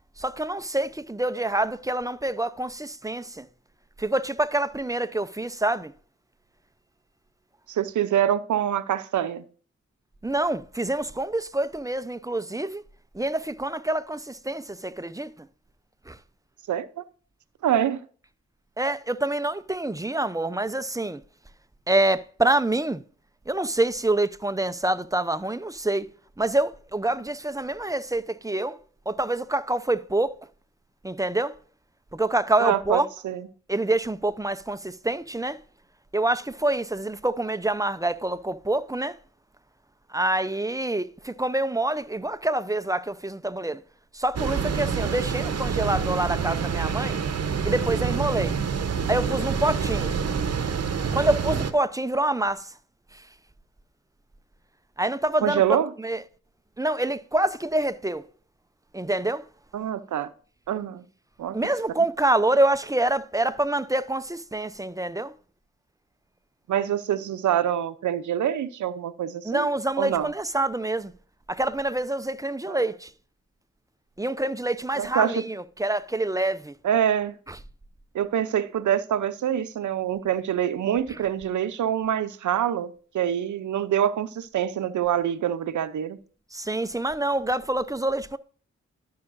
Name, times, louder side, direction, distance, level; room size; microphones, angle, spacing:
voice 1, 0.2-3.5 4.0-5.9 10.2-12.8 13.1-15.5 16.1-16.2 18.8-21.2 21.9-23.0 23.5-26.1 26.4-28.8 29.1-30.3 31.0-31.6 32.1-33.1 33.7-35.6 36.1-39.2 40.1-43.8 44.1-47.2 47.6-48.6 49.1-50.1 51.1-52.7 53.1-53.3 55.0-56.2 56.8-58.2 58.9-59.5 61.5-65.3 69.4-71.1 71.5-73.1 74.2-76.7 77.5-77.6 86.5-88.4, right 2 dB, 10° right, 0.7 m, -26 dB
voice 2, 7.7-9.4 16.7-17.0 17.6-18.1 32.6-33.5 55.4-55.9 59.7-60.3 60.7-61.1 61.4-61.6 66.7-69.7 70.0-70.3 72.7-72.8 75.0-75.5 76.8-77.4 78.1-86.2, right 10 dB, 80° right, 0.7 m, -25 dB
sound 1, 44.4-51.7, right 6 dB, 60° right, 0.9 m, -27 dB
12.5 x 5.8 x 2.6 m
cardioid pair, 45°, 29 cm